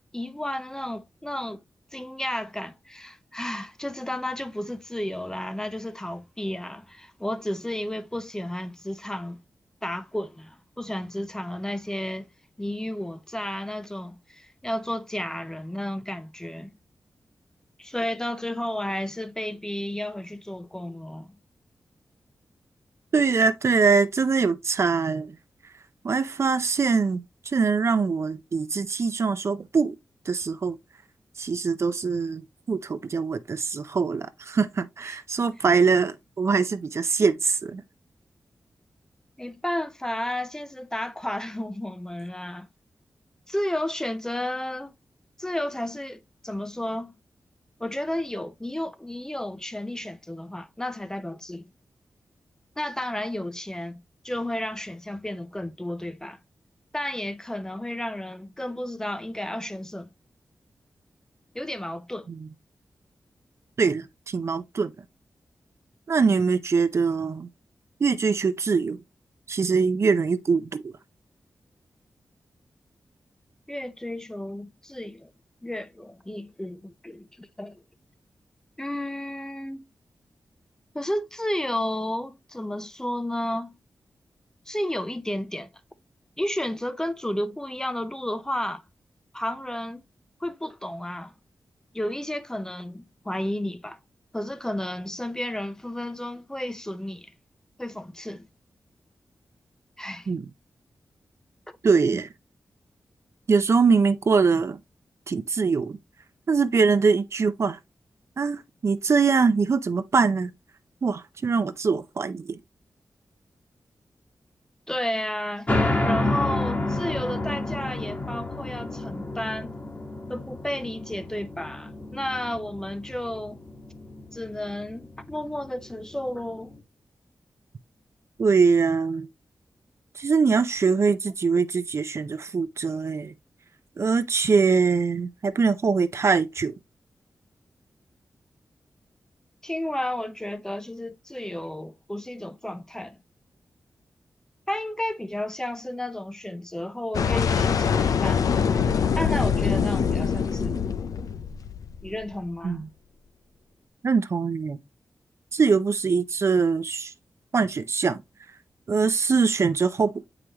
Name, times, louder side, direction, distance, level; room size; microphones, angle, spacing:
voice 1, 0.1-1.6 1.9-9.4 9.8-12.3 12.6-16.7 17.8-21.4 39.4-42.7 43.5-44.9 45.4-47.1 47.8-51.7 52.8-56.4 56.9-60.1 61.5-62.3 73.7-75.3 75.6-77.8 78.8-79.9 80.9-83.8 84.7-85.7 86.4-88.8 89.3-90.0 90.4-91.3 91.9-94.0 94.3-97.3 97.8-98.5 100.0-100.3 114.9-115.7 116.0-119.8 120.3-123.6 124.3-126.7 139.6-143.2 144.7-148.5 149.1-150.9 152.0-152.8, left 1 dB, 10° left, 0.6 m, -32 dB
voice 2, 23.1-25.3 26.0-27.2 27.5-29.9 30.3-30.8 31.4-32.4 32.7-37.8 63.8-64.9 66.1-67.5 68.0-69.0 69.5-70.9 100.3-100.4 101.8-102.3 103.5-104.8 105.3-106.0 106.5-107.8 108.4-110.5 111.0-112.6 128.4-129.3 130.2-133.3 134.0-136.7 152.6-152.9 154.0-154.8 155.5-157.1 157.5-158.2 158.9-160.3, right 5 dB, 50° right, 0.5 m, -23 dB
sound 1, 115.7-126.8, left 2 dB, 25° left, 1.4 m, -30 dB
sound 2, 147.1-152.3, left 6 dB, 85° left, 0.5 m, -24 dB
7.6 x 4.9 x 2.9 m
wide cardioid pair, 105°, 6 cm